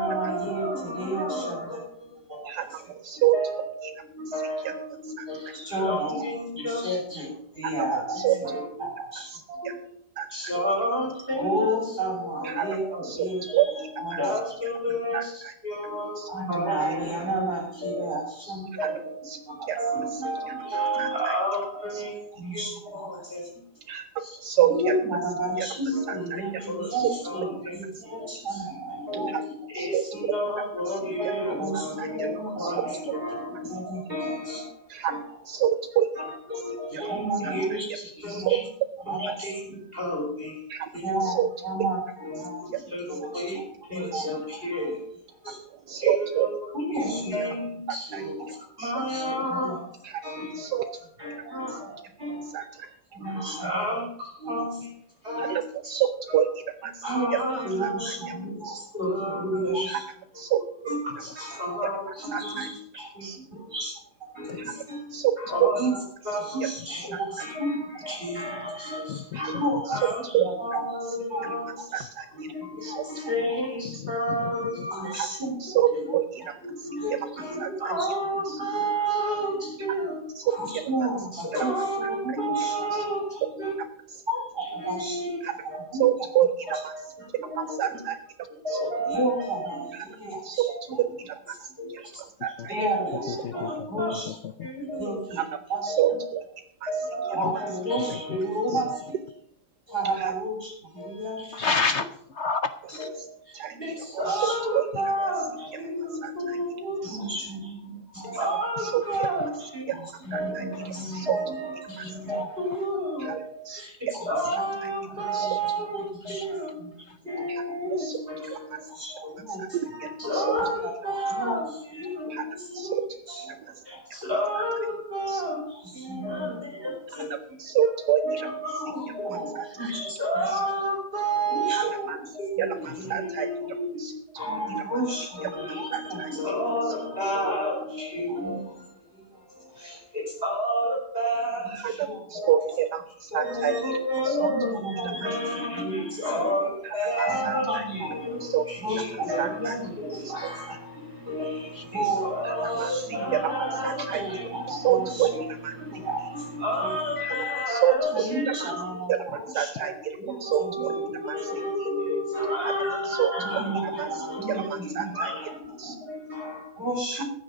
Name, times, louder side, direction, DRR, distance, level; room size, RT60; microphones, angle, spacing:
voice 1, 0.0-2.5 3.3-3.7 4.1-4.8 5.0-9.8 10.3-19.2 19.5-23.6 24.2-24.3 24.6-34.8 35.1-35.2 36.2-38.6 39.1-40.6 40.9-43.6 43.9-45.0 45.4-45.6 46.0-49.9 50.2-50.9 51.2-52.5 53.1-54.9 55.2-55.6 55.9-56.0 56.3-56.4 57.0-60.0 60.9-63.9 64.3-76.2 76.6-80.2 80.5-83.7 84.3-86.1 86.7-88.0 88.6-91.0 91.8-92.2 92.7-95.4 95.7-96.2 96.9-99.2 99.9-101.7 102.9-116.9 117.2-123.0 123.3-123.5 123.8-127.3 128.2-134.1 134.4-142.7 143.3-155.4 155.8-159.9 160.2-167.2, right 1 dB, 30° right, -3 dB, 3.7 m, -30 dB
voice 2, 2.4-3.4 5.2-5.3 8.1-8.3 9.3-9.7 10.2-10.3 12.4-12.7 13.0-14.2 15.1-15.5 16.2-16.3 19.3-19.4 19.7-19.8 20.1-20.2 21.0-21.4 21.9-22.0 23.9-24.0 24.4-25.0 25.6-25.7 26.1-26.4 26.9-27.0 29.3-29.4 29.7-30.0 30.9-31.0 31.7-32.1 32.6-32.7 33.1-33.2 34.9-35.1 35.4-36.2 36.9-37.1 37.4-37.5 38.3-38.6 40.7-40.9 41.2-41.5 44.1-44.3 45.9-46.5 48.1-48.2 48.8-48.9 50.0-50.1 50.5-50.8 52.5-52.9 53.4-53.5 55.4-56.0 56.3-56.5 56.8-57.0 57.8-58.1 58.6-58.8 59.8-60.0 60.3-61.0 62.3-62.7 63.2-63.4 64.6-64.8 65.1-65.3 65.6-65.7 67.1-67.2 69.3-69.5 69.9-70.0 70.3-70.5 71.9-72.3 72.8-73.0 75.1-75.3 75.6-76.9 77.6-77.9 78.5-78.6 80.3-80.4 80.7-80.9 82.0-82.4 82.9-83.0 85.4-85.5 86.0-86.9 87.7-88.1 88.7-88.8 90.4-90.7 91.2-92.7 93.2-93.4 95.3-95.5 95.8-96.4 96.8-96.9 98.7-98.8 100.2-100.3 103.2-103.3 103.5-103.8 104.1-104.9 106.2-106.6 107.0-107.2 108.8-109.3 110.3-110.6 111.1-111.3 112.0-112.1 113.2-113.8 115.3-115.6 117.5-117.6 118.0-118.2 118.5-118.9 120.0-120.4 122.3-122.4 122.7-123.0 123.7-123.8 125.3-125.4 127.6-128.2 129.6-129.9 130.5-130.6 131.7-132.2 132.6-133.5 134.0-134.1 134.7-134.8 135.4-135.5 135.9-136.3 141.7-143.9 144.2-144.5 146.8-147.8 148.4-148.6 149.4-149.7 150.2-150.3 152.4-153.0 153.3-154.2 154.7-155.3 155.6-155.7 157.2-157.4 157.7-157.9 158.6-158.7 159.5-160.9 161.3-161.5 161.8-161.9 162.6-162.7 163.0-163.3 164.0-164.2 164.5-165.3 165.8-166.0 167.1-167.2, right 11 dB, 75° right, 9 dB, 1.2 m, -28 dB
voice 3, 69.1-69.6 74.0-74.5 74.8-74.9 92.6-92.7 93.3-93.7 94.6-94.7 97.4-97.5 98.1-98.4 98.7-98.8 101.5-103.1 104.3-104.5 110.9-111.3 111.9-112.2 115.3-115.6 116.2-116.6 117.1-117.2 151.8-151.9, left 4 dB, 70° left, 11 dB, 0.6 m, -31 dB
Microwave oven, 147.2-157.9, left 4 dB, 10° right, 2.4 m, -42 dB
15.0 x 9.0 x 5.1 m, 0.71 s
omnidirectional pair, 1.8 m